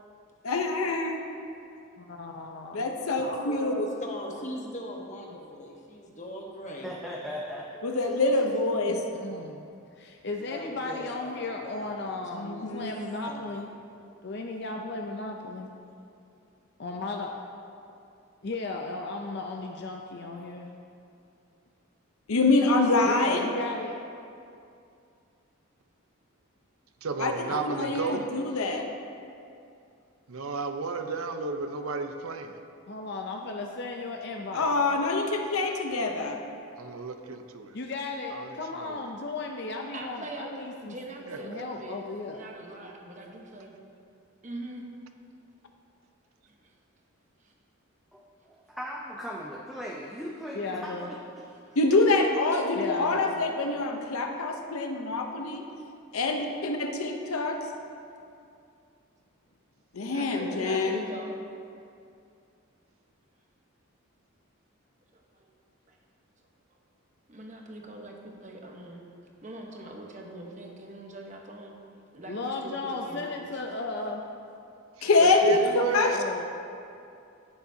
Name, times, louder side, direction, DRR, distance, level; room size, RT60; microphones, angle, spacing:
voice 1, 0.4-1.2 2.7-3.9 7.8-9.1 12.3-12.9 22.3-23.5 27.2-28.9 34.5-36.4 51.8-55.6 56.1-57.7 59.9-61.0 75.0-75.6 75.9-76.2, left 3 dB, 90° left, 4 dB, 0.8 m, -25 dB
voice 2, 2.0-2.9 8.9-9.6 10.0-13.7 14.2-15.7 16.8-17.4 18.4-20.8 23.0-24.0 27.5-28.2 32.9-34.7 37.7-41.0 41.4-42.4 50.5-51.1 52.7-53.4 72.2-74.2 75.6-76.4, left 3 dB, 50° left, 1 dB, 0.5 m, -35 dB
voice 3, 3.2-7.0 10.4-12.7 13.3-13.7, left 1 dB, 35° left, -1 dB, 1.2 m, -40 dB
voice 4, 6.8-7.8 48.1-51.5, equal, ahead, -4 dB, 0.6 m, -38 dB
voice 5, 27.0-28.2 30.3-32.6 36.8-37.7 38.3-38.5 38.8-39.0 41.3-41.6 75.0-76.0, right 4 dB, 85° right, 7 dB, 0.7 m, -33 dB
voice 6, 39.9-40.5 40.8-42.0 42.3-43.7 44.4-44.8 46.5-46.7 47.4-47.5 52.5-52.6 60.0-61.4 65.1-65.2 65.9-66.0 67.3-69.1 69.4-71.7 72.1-73.5 75.5-75.6, right 2 dB, 35° right, 0 dB, 1.0 m, -42 dB
16.0 x 6.9 x 2.8 m, 2.5 s
head